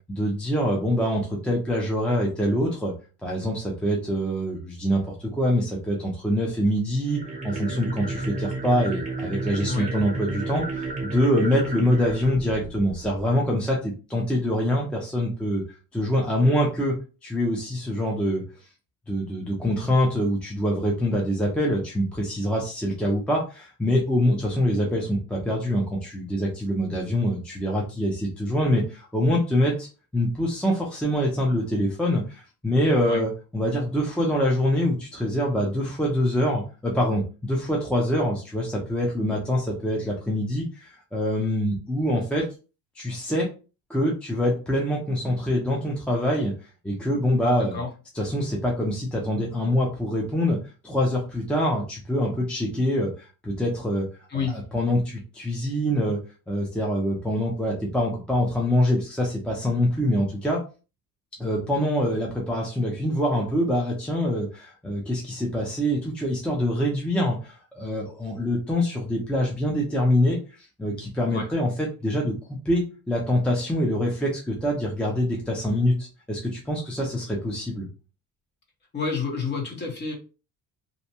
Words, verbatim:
de te dire, heu, bon, bah, entre telle plage horaire et telle autre, par exemple, ça peut être, heu, je dis n'importe quoi, mais ça peut être entre neuf et midi, en fonction de quand tu fais tes repas et avec la gestion de ton emploi du temps, de, heu, mettre le mode avion directement. C'est-à-dire vraiment comme ça, tu es tenté de rien, personne peut te joindre, à moins que tu aies aussi ce genre de de de de contraintes où tu doives répondre à des appels. Tu me préciseras si c'est le cas ou pas, mais au moins de toute façon, les appels sont pas perdus, hein. Quand tu désactives le mode avion, heu, tu verras qui a essayé de te joindre, mais au moins de te mettre une pause sans forcément éteindre le téléphone, mais Ouais. heu, on va dire deux fois dans la journée où tu te réserves, bah, deux fois deux heures, heu, pardon, deux fois trois heures, si tu vois? Ça peut être le matin, ça peut être l'après-midi, hem, où en fait, tu sais que tu vas être pleinement concentré dans ton travail et que bon, bah, heu, de D'accord. toute façon, c'est pas comme si tu attendais un mois pour répondre. Trois heures plus tard, tu peux un peu checker, heu, peut-être, heu, Oui. a pendant que tu cuisines, heu heu, c'est-à-dire, heu, pendant que voilà, tu es pas en pas en train de manger, parce que ça, c'est pas sain non plus, mais en tout cas, heu, pendant, heu, la préparation de la cuisine, voir un peu, bah, ah tiens, heu heu, qu'est-ce qui s'est passé et tout, tu vois? Histoire de réduire, heu, en le temps sur des plages bien déterminées, heu, qui Ouais. permettraient en fait déjà de couper la tentation et le réflexe que tu as d'y regarder dès que tu as cinq minutes. Est-ce que tu penses que ça, ce serait possible? Ouais, je vois je vois tout à fait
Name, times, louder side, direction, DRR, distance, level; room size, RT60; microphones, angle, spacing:
voice 1, 0.1-2.9 3.2-7.2 7.4-15.6 15.9-16.9 17.2-18.4 19.1-29.9 30.1-42.4 42.9-43.5 43.9-46.5 46.8-47.8 48.2-50.6 50.8-54.1 54.3-54.4 54.7-56.2 56.5-60.6 61.4-72.3 72.7-77.9, equal, 5° left, -2 dB, 0.5 m, -25 dB
sound 1, 7.0-13.3, right 2 dB, 20° right, 0.9 m, -32 dB
voice 2, 47.6-47.9 54.3-54.6 71.3-71.5 78.9-80.1, left 5 dB, 30° left, 1 dB, 0.9 m, -29 dB
2.6 x 2.1 x 2.9 m, 0.34 s
cardioid pair, 120°, 37 cm